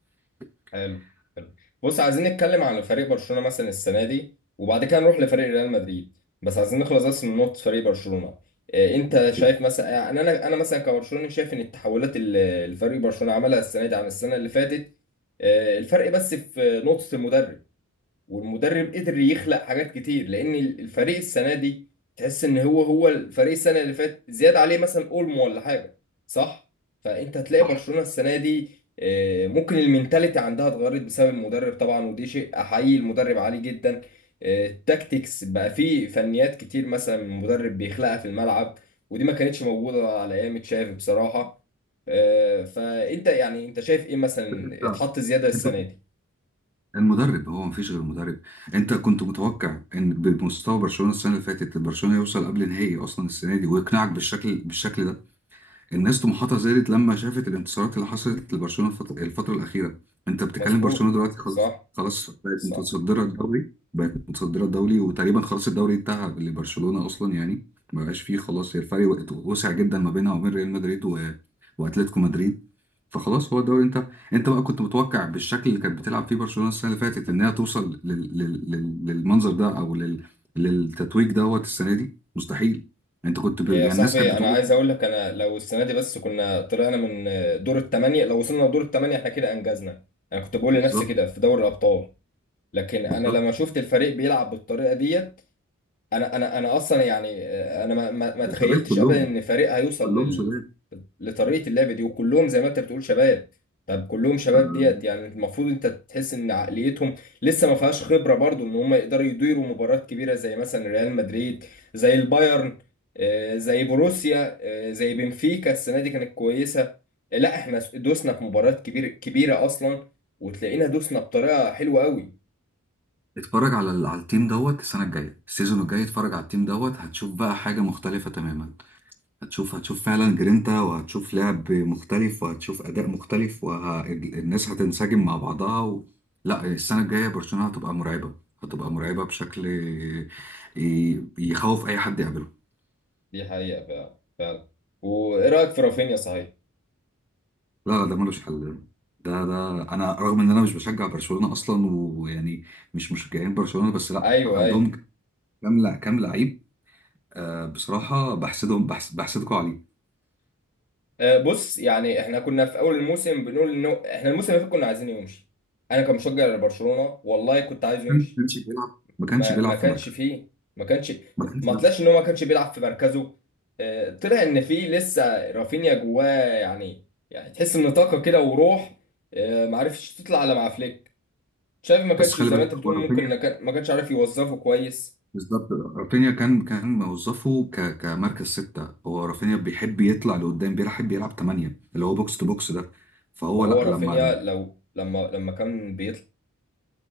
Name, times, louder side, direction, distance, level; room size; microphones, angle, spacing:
voice 1, 1.8-4.3 4.6-6.0 6.4-8.3 8.7-14.8 15.4-17.6 18.3-21.8 22.2-25.9 26.3-26.6 27.0-28.7 29.0-34.0 34.4-38.7 39.1-41.5 42.1-45.9 60.6-61.0 61.6-61.7 62.7-62.8 83.7-90.0 90.3-92.1 92.7-95.3 96.1-100.5 101.2-103.4 103.9-112.7 113.2-116.9 117.3-120.0 120.4-122.3 143.3-144.1 144.4-144.6 145.0-146.5 154.2-154.8 161.2-165.4 165.9-168.2 169.3-170.4 170.8-171.2 171.6-173.3 173.8-177.0 177.3-178.9 179.3-180.9 181.8-185.1 193.6-194.7 195.0-196.2, left 2 dB, 40° left, 0.8 m, -22 dB
voice 2, 44.6-45.0 45.5-45.7 46.9-55.2 55.6-59.9 60.3-61.6 62.0-63.6 63.9-67.6 67.9-71.3 71.8-72.5 73.1-80.3 80.5-82.1 82.3-82.8 83.2-84.6 90.7-91.0 93.1-93.3 98.5-99.3 100.0-100.6 104.5-105.0 123.4-128.7 129.5-136.0 136.4-138.3 138.6-142.5 147.9-148.8 149.2-155.0 155.6-156.5 157.3-159.8 168.1-168.9 169.2-170.0 171.4-171.8 182.2-183.3 185.3-192.8 193.4-194.3, right 1 dB, 10° right, 0.8 m, -24 dB
9.3 x 7.4 x 2.4 m
head